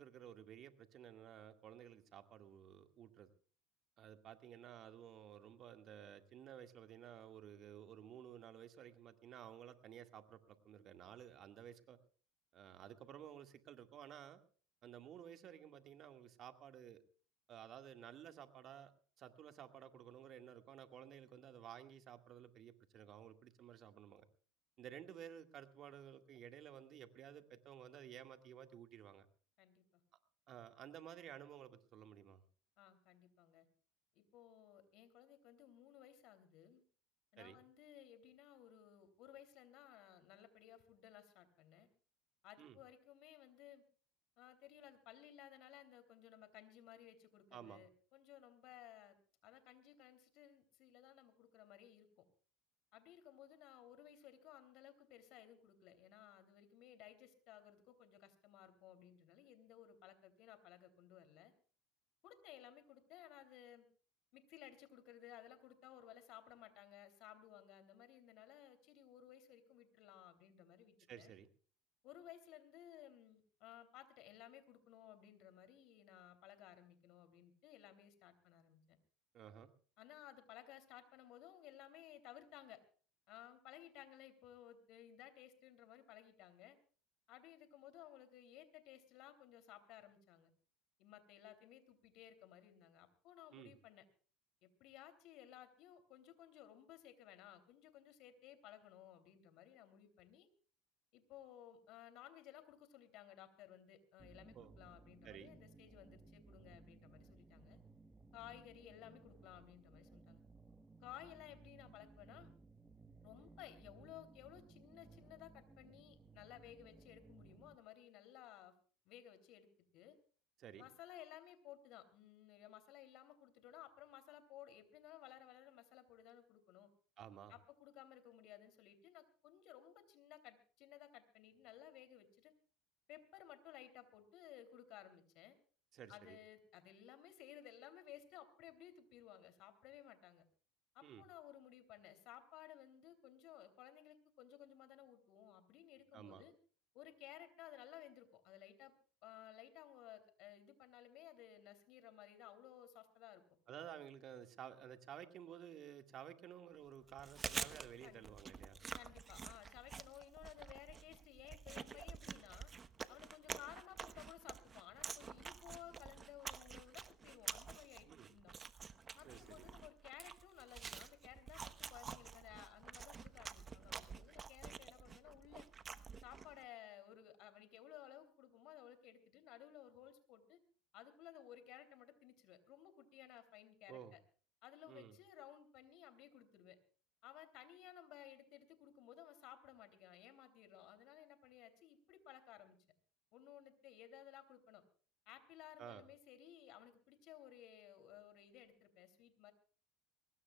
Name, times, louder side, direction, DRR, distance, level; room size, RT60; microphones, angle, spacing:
voice 1, 0.0-3.3 4.0-12.0 12.5-14.4 14.8-17.0 17.5-18.9 19.2-24.3 24.8-29.3 30.5-32.4 37.4-37.6 42.6-42.8 47.5-47.8 71.1-71.5 79.3-79.7 93.5-93.7 104.5-104.7 105.2-105.5 120.6-120.9 127.2-127.5 135.9-136.4 141.0-141.2 146.1-146.4 153.7-158.8 168.1-168.3 169.2-169.7 183.9-184.1 184.9-185.2 195.8-196.0, right 10 dB, 50° right, 6 dB, 1.8 m, -54 dB
voice 2, 29.6-30.0 32.8-33.7 34.1-36.8 37.3-41.9 42.4-43.8 44.4-52.2 52.9-61.5 62.2-63.9 64.3-71.3 72.0-79.0 80.0-82.8 83.3-86.8 87.3-90.5 91.0-94.0 94.6-100.5 101.1-107.8 108.3-110.4 111.0-112.5 113.2-118.7 119.0-120.2 120.8-126.9 127.5-132.5 133.1-135.6 136.1-140.4 140.9-146.5 146.9-148.9 149.2-153.4 158.0-158.3 158.9-162.7 163.1-168.5 169.2-175.7 176.2-180.6 180.9-184.2 184.6-186.8 187.2-192.8 193.3-194.8 195.3-199.5, left 12 dB, 65° left, 9 dB, 3.0 m, -58 dB
sound 1, 104.2-117.8, right 3 dB, 15° right, 1.2 m, -62 dB
Chewing mastication, 157.1-176.6, right 6 dB, 30° right, 1.0 m, -49 dB
23.5 x 20.0 x 2.3 m, 0.42 s
hypercardioid pair, 75°, 0 cm